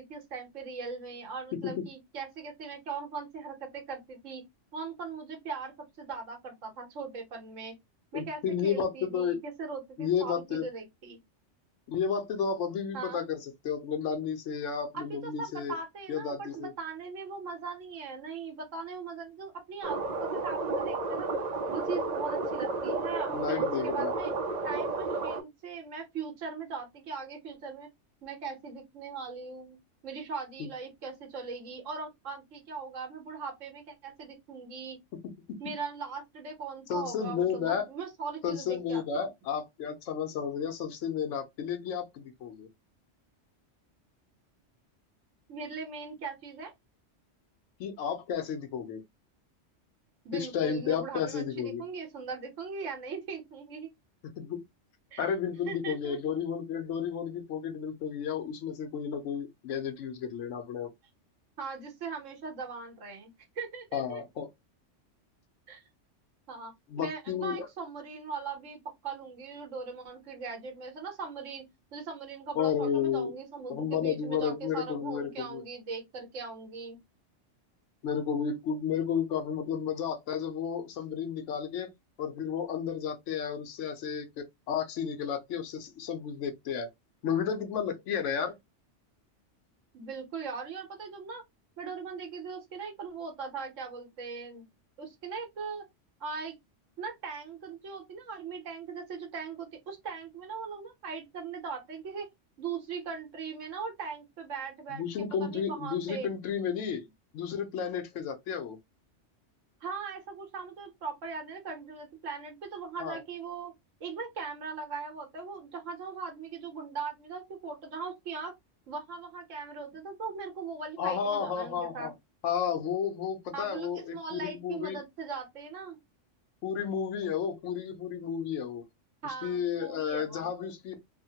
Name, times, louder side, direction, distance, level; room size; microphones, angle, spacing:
voice 1, 0.0-4.4 4.7-7.8 8.1-11.2 12.9-13.2 14.9-21.4 21.7-24.3 24.6-27.9 28.2-29.8 30.0-35.0 35.6-39.2 45.5-46.7 50.2-53.9 55.1-55.3 55.6-56.2 61.6-64.2 65.7-65.8 66.5-66.7 67.0-71.7 71.9-77.0 89.9-91.4 91.8-94.6 95.0-95.8 96.2-96.6 97.0-102.3 102.6-106.3 109.8-113.7 114.0-118.5 118.9-122.1 123.5-126.0 129.2-130.5, right 5 dB, 85° right, 1.4 m, -40 dB
voice 2, 8.1-9.4 10.0-10.6 11.9-15.7 16.1-16.7 23.3-24.1 30.6-30.7 35.5-35.6 36.9-37.9 38.4-42.7 47.8-49.0 50.3-51.8 54.4-54.6 55.2-60.9 63.9-64.5 66.9-67.7 72.6-73.3 73.7-75.6 78.0-81.9 82.2-86.9 87.2-88.5 104.9-107.1 107.3-108.8 113.0-113.2 121.0-122.1 122.4-125.0 126.6-128.8 129.2-131.0, left 7 dB, 80° left, 1.0 m, -32 dB
sound 1, 19.8-25.4, right 3 dB, 45° right, 0.6 m, -32 dB
3.1 x 2.1 x 2.7 m
omnidirectional pair, 1.3 m